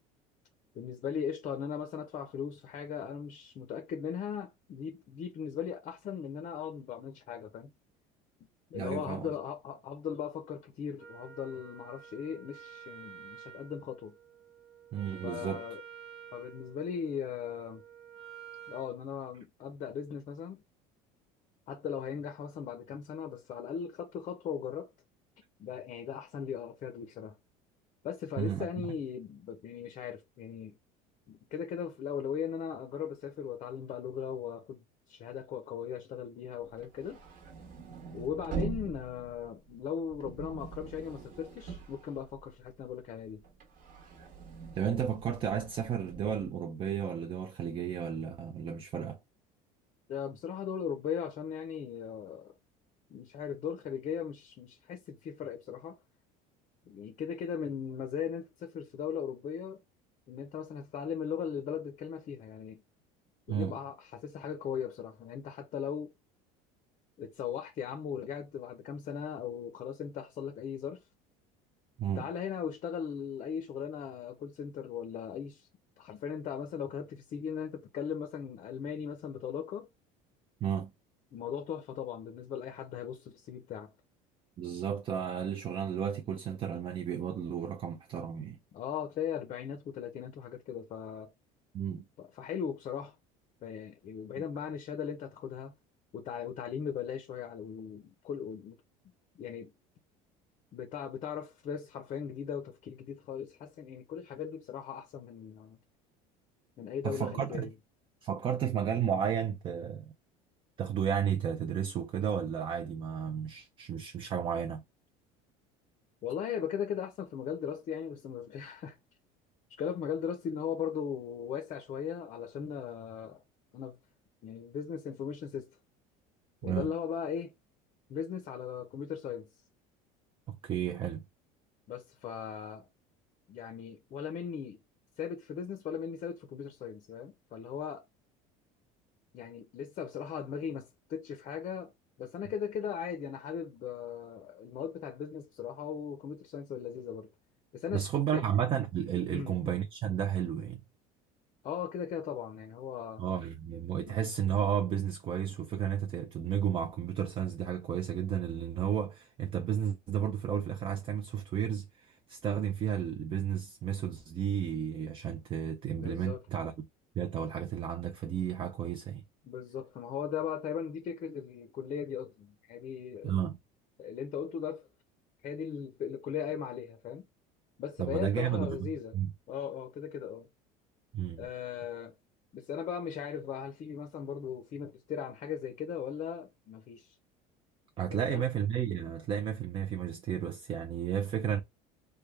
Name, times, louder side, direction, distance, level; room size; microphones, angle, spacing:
voice 1, 0.7-7.7 8.7-14.1 15.2-15.8 16.3-17.8 18.7-20.6 21.7-24.9 25.6-27.4 28.0-30.7 31.3-37.2 38.1-43.4 50.1-52.5 53.1-56.0 56.9-59.8 60.3-62.8 63.5-66.1 67.2-71.0 72.1-75.7 76.0-79.9 81.3-83.9 88.7-91.3 92.2-93.1 93.6-95.8 96.1-98.8 99.4-99.7 100.7-105.8 106.8-107.7 116.2-119.0 119.8-123.4 123.7-124.0 124.4-125.8 126.6-127.5 128.1-129.5 131.9-132.9 133.5-134.8 135.2-138.0 139.3-141.9 142.2-147.3 147.7-148.4 149.3-149.6 151.6-153.2 154.1-154.2 165.9-166.4 169.4-173.4 174.0-174.9 175.4-177.2 177.8-179.1 179.5-180.5 181.4-182.1 182.5-187.1 188.1-188.5, left 8 dB, 40° left, 0.5 m, -38 dB
voice 2, 8.7-9.3 14.9-15.6 28.4-28.7 44.7-49.2 63.5-63.8 72.0-72.3 80.6-80.9 84.6-88.6 91.7-92.1 107.0-107.7 108.2-110.1 110.8-114.8 126.6-126.9 130.5-131.2 147.9-150.8 153.2-166.7 167.1-169.2 173.2-173.6 178.0-179.3 181.1-181.4 188.0-191.6, right 9 dB, 30° right, 0.4 m, -33 dB
Wind instrument woodwind instrument, 11.0-18.9, right 8 dB, 5° right, 1.1 m, -50 dB
sound 1, 36.7-42.8 43.2-46.5, right 5 dB, 55° right, 1.1 m, -43 dB
3.3 x 2.2 x 3.1 m
cardioid pair, 125°, 17 cm